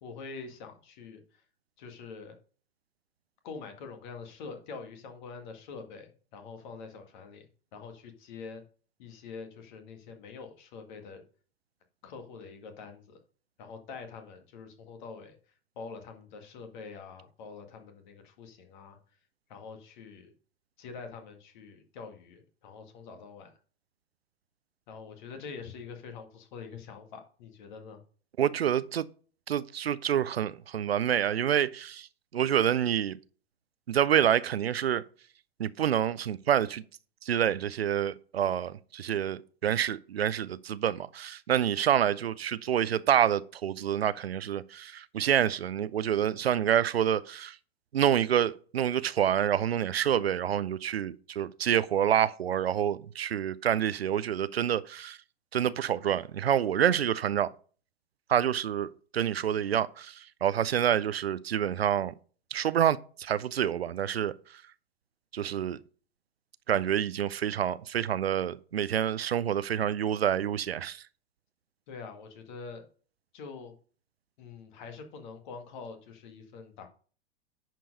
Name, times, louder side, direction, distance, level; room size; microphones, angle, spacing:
voice 1, 0.0-1.4 1.8-2.4 3.4-8.6 9.0-11.2 12.0-13.2 13.6-15.4 15.8-19.0 19.5-20.3 20.8-23.5 24.9-28.0 71.9-72.8 73.3-73.8 74.4-76.9, left 5 dB, 45° left, 1.9 m, -45 dB
voice 2, 28.4-29.1 29.5-32.1 32.3-33.2 33.9-35.0 35.6-36.8 37.2-47.6 47.9-55.2 55.5-57.5 58.3-62.1 62.5-64.6 65.3-65.8 66.7-71.0, right 9 dB, 70° right, 0.5 m, -27 dB
10.5 x 4.6 x 5.3 m
figure-of-eight pair, 100°, 32 cm